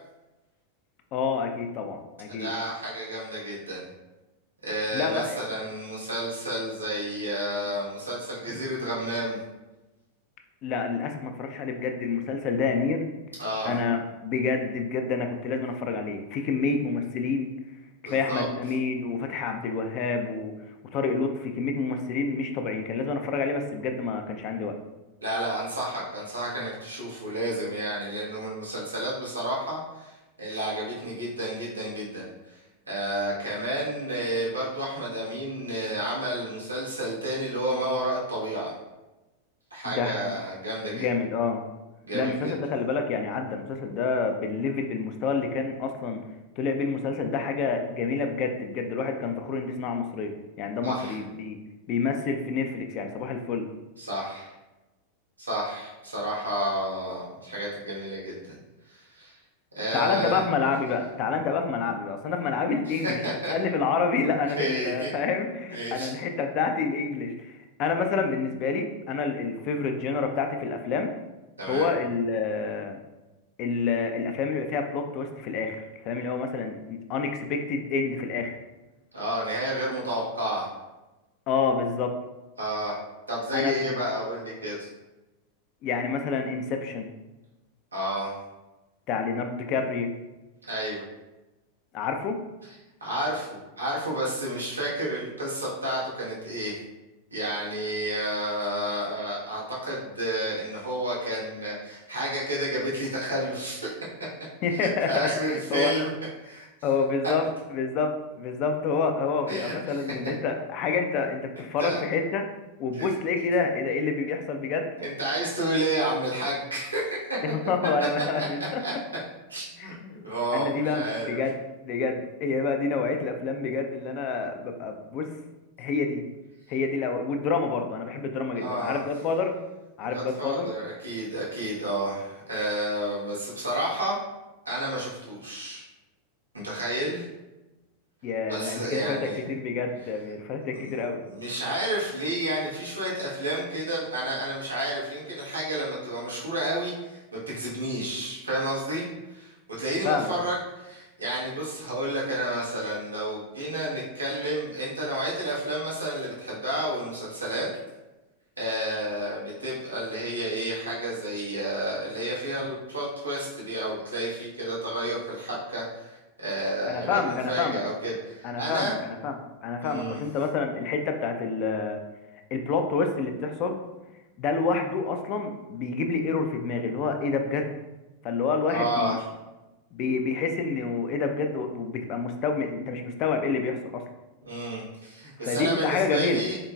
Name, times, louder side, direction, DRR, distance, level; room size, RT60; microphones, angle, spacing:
voice 1, 1.1-2.5 4.9-5.4 8.5-8.6 10.6-13.1 13.6-17.5 18.0-20.5 20.9-24.8 39.9-40.3 40.9-41.7 42.1-46.2 46.6-50.3 50.6-51.6 51.9-53.7 59.9-63.2 63.5-71.1 71.7-73.0 73.6-78.6 81.5-82.1 83.5-83.8 85.8-87.1 89.1-90.1 91.9-92.4 104.6-105.9 106.8-112.4 112.8-114.9 117.4-119.0 119.8-120.1 120.5-125.3 125.8-126.2 126.7-129.6 130.0-130.7 138.2-141.2 150.0-150.3 166.9-167.8 168.4-169.4 169.6-172.0 172.5-173.8 174.4-177.7 178.2-179.2 179.9-184.0 185.4-186.5, left 4 dB, 40° left, 5 dB, 0.4 m, -28 dB
voice 2, 2.3-3.8 4.6-9.4 13.4-13.8 18.0-18.4 25.2-30.1 30.4-32.3 32.5-32.6 32.9-38.7 39.7-41.1 42.1-42.5 50.8-51.2 54.0-54.5 55.4-58.5 58.9-59.3 59.7-60.4 62.9-63.5 64.2-64.3 64.6-65.1 65.7-66.1 71.6-71.9 79.1-80.7 82.6-82.9 83.3-84.9 87.9-88.4 90.7-91.0 93.0-96.8 97.3-103.8 104.7-106.1 106.4-106.7 109.5-110.0 111.6-112.0 112.9-113.1 115.0-117.4 118.0-118.1 118.3-118.5 118.8-118.9 119.5-119.9 120.2-121.4 128.6-129.0 130.1-134.2 134.6-135.9 136.5-137.2 138.5-139.4 140.7-141.0 141.3-149.5 149.8-157.7 158.6-168.9 169.8-170.2 178.7-179.2 184.4-186.6, right 1 dB, 80° right, -5 dB, 1.1 m, -31 dB
3.9 x 3.6 x 2.3 m, 1.0 s
figure-of-eight pair, 90°, 0 cm